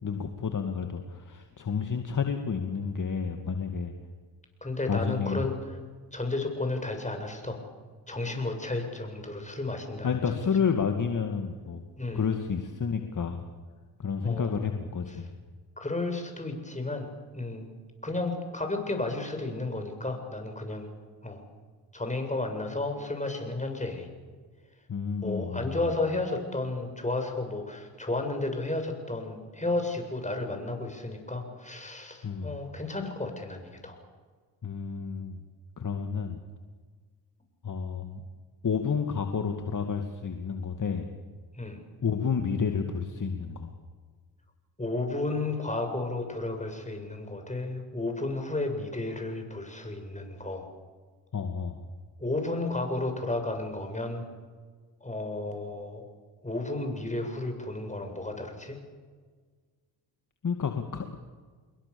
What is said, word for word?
것보다는 그래도 정신 차리고 있는 게 만약에 근데 나는 나중에 그런 전제 조건을 달지 않았어. 정신 못 차릴 정도로 술 마신다는 아 그러니까 술을 마기면 뭐 그럴 수 음, 있으니까 그런 생각을 어, 해본 거지. 그럴 수도 있지만, 음, 그냥 가볍게 마실 수도 있는 거니까 나는 그냥, 어, 전애인과 만나서 술 마시는 현재애. 뭐, 안 음, 좋아서 헤어졌던, 좋아서 뭐, 좋았는데도 헤어졌던, 헤어지고 나를 만나고 있으니까, 어, 음, 괜찮을 것 같아, 난 이게 더. 음, 그러면은 어, 오 분 과거로 돌아갈 수 있는 거대 음, 오 분 미래를 볼 수 있는 거. 오 분 과거로 돌아갈 수 있는 거 대 오 분 후의 미래를 볼 수 있는 거. 어, 어, 오 분 과거로 돌아가는 거면, 어, 오 분 미래 후를 보는 거랑 뭐가 다르지? 그러니까 그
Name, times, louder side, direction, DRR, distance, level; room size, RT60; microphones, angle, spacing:
voice 1, 0.0-3.9 4.9-5.6 10.0-11.8 12.1-13.4 14.0-15.3 24.9-25.7 32.2-32.6 34.6-35.4 35.8-36.4 37.6-38.2 38.6-41.1 42.0-43.7 51.3-51.8 60.4-61.2, left 6 dB, 40° left, 5 dB, 2.4 m, -30 dB
voice 2, 4.6-5.6 6.1-7.6 8.1-10.1 12.0-12.2 14.2-14.5 15.8-17.1 17.3-17.7 18.0-20.9 21.2-21.4 21.9-24.1 25.2-34.0 41.6-41.8 44.8-50.7 52.2-54.2 55.0-56.0 56.4-58.8, left 2 dB, 15° left, 4 dB, 7.5 m, -32 dB
28.5 x 21.5 x 7.2 m, 1.5 s
supercardioid pair, 55°, 47 cm